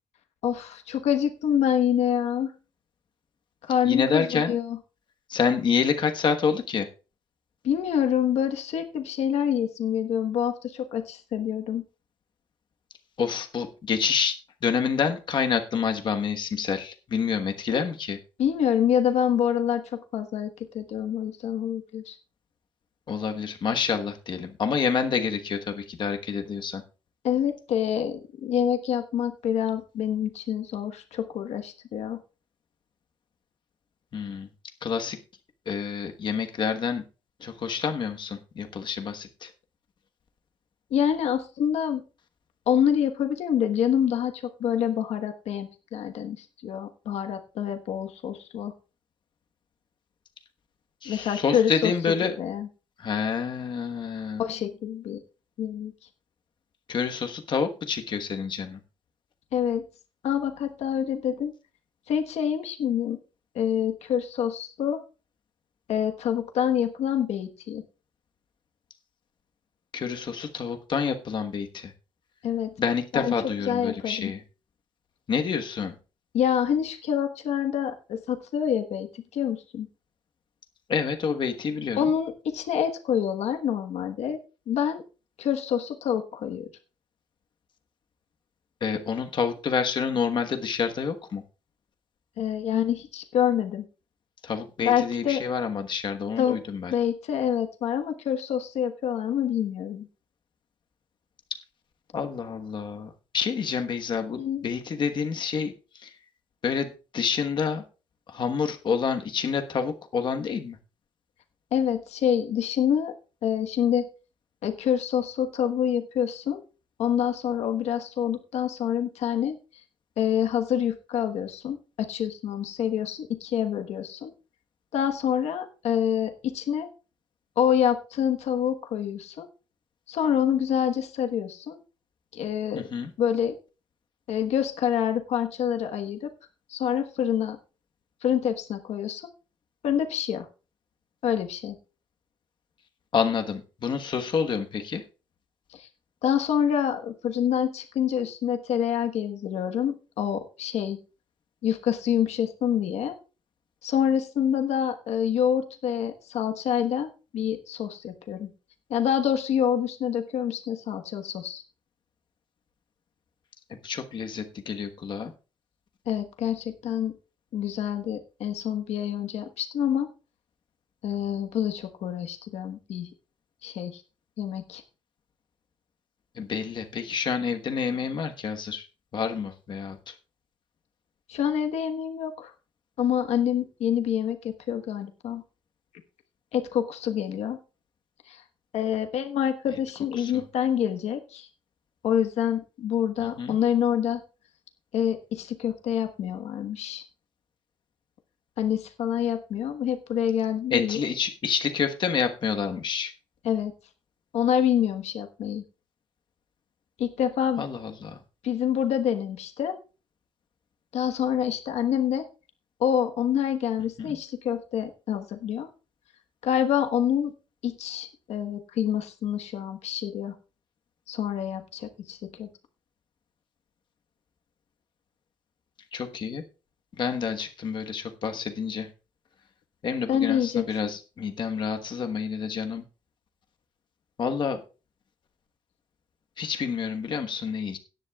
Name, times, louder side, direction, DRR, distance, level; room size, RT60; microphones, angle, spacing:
voice 1, 0.4-2.5 3.7-4.8 7.6-11.8 18.4-22.2 27.2-32.2 40.9-42.0 42.7-48.7 51.0-52.7 54.4-55.2 55.6-55.9 59.5-59.8 60.2-61.5 62.1-63.2 63.5-65.0 65.9-67.8 72.4-72.7 73.1-73.3 73.7-74.3 76.3-79.9 82.0-84.4 84.7-85.0 85.4-86.7 92.4-93.8 94.8-95.4 96.4-96.6 96.9-100.1 104.4-104.7 111.7-113.1 113.4-114.1 114.6-116.6 117.0-119.6 120.2-124.3 124.9-126.9 127.6-129.5 130.1-131.8 132.3-132.9 133.2-133.6 134.3-136.3 136.7-137.6 138.2-139.2 139.8-140.5 141.2-141.8 145.7-145.9 146.2-151.0 151.6-153.1 153.8-158.5 158.9-161.6 166.1-167.1 167.5-170.1 171.0-173.1 173.6-174.0 174.4-174.8 181.3-182.5 183.0-185.4 186.5-187.6 188.3-188.4 188.7-191.5 192.0-194.2 194.9-197.0 198.6-201.0 203.4-203.7 204.3-205.6 207.0-207.6 208.4-209.8 210.9-212.3 212.8-215.7 216.4-217.3 217.6-220.3 221.1-222.5 230.1-230.9, left 9 dB, 85° left, 5 dB, 1.3 m, -26 dB
voice 2, 3.9-4.6 5.3-6.9 13.2-18.2 23.1-26.8 34.1-34.5 34.8-35.2 35.7-37.0 37.4-39.5 51.0-52.4 53.0-54.5 56.9-58.8 69.9-71.9 72.8-74.4 75.3-75.9 80.9-82.1 88.8-91.4 94.4-96.9 102.1-105.7 106.0-106.1 106.6-107.8 108.3-110.8 132.7-133.1 143.1-145.0 163.8-165.3 176.4-178.8 179.1-180.1 190.2-190.3 193.4-193.6 200.7-203.1 207.6-208.2 214.0-214.2 225.9-226.4 227.0-228.9 229.8-232.8 234.2-234.6 236.4-237.8, left 6 dB, 45° left, 5 dB, 1.3 m, -28 dB
17.0 x 10.5 x 2.4 m, 0.33 s
cardioid pair, 150°, 11 cm